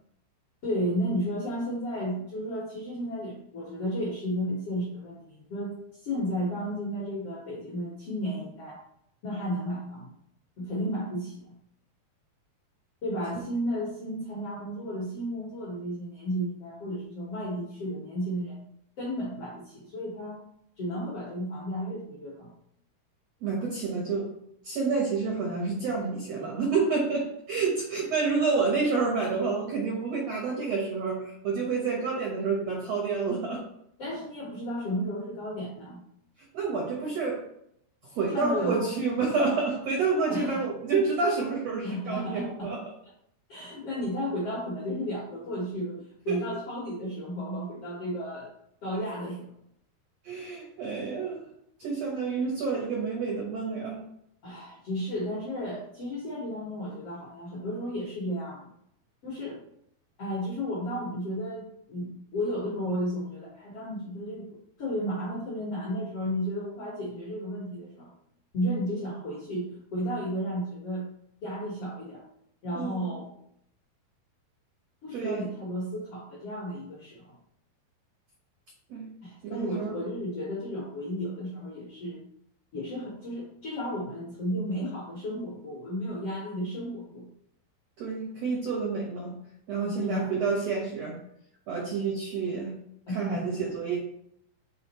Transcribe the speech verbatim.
对，那你说像现在，就是说，其实现在这我觉得这也是一个很现实的问题。你说现在当今的这个北京的青年一代，那还能买房吗？肯定买不起啊，对吧？新的新参加工作的新工作的这些年轻一代，或者是说外地去的年轻的人，根本买不起，所以他只能会把这个房价越推越高。买不起了就现在其实好像是降了一些了。那如果我那时候买的话，我肯定不会达到这个时候，我就会在高点的时候给它掏掉了。但是你也不知道什么时候是高点呢，那我这不是回到看到有过去吗？回到过去了，我不就知道什么时候是高点吗？那你再回到可能就是两个过去，回到抄底的时候和回到这个高价的时候。哎呀，这相当于是做了一个美美的梦呀。哎，这是，但是其实现实当中，我觉得好像很多时候也是这样的，就是，哎，就是我们当我们觉得，嗯，我有的时候我总觉得，哎，当你觉得这个特别麻烦、特别难的时候，你觉得无法解决这个问题的时候，你说你就想回去，回到一个让你觉得压力小一点儿，然嗯，后不需要你对，太多思考的这样的一个时候。对，但是我有的时候，我就是觉得这种回忆有的时候也是也是很，就是至少我们曾经美好的生活过，我们没有压力的生活过。对，可以做个美梦，然后现在回嗯到现实，我要继续去看孩子写作业。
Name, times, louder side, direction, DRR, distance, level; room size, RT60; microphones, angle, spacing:
voice 1, 0.6-8.8 9.2-10.1 10.6-11.6 13.0-18.6 19.0-20.4 20.8-22.5 34.0-36.0 38.3-39.0 40.3-40.6 41.8-42.7 43.5-48.5 48.8-49.5 54.4-58.7 59.2-59.6 60.2-64.5 64.8-68.1 68.5-71.1 71.4-72.2 72.6-73.3 75.0-77.4 79.2-82.2 82.7-87.3 89.9-90.3 93.1-93.4, equal, 65° left, -5 dB, 1.4 m, -33 dB
voice 2, 23.4-24.3 24.6-33.6 36.5-37.4 38.1-42.8 46.3-46.4 50.2-51.5 51.8-54.0 72.7-73.1 75.1-75.4 78.9-79.1 79.4-80.0 88.0-89.4 89.7-91.2 91.7-92.8 93.1-94.0, right 4 dB, 90° right, -1 dB, 1.4 m, -29 dB
6.4 x 3.7 x 4.1 m, 0.74 s
omnidirectional pair, 4.6 m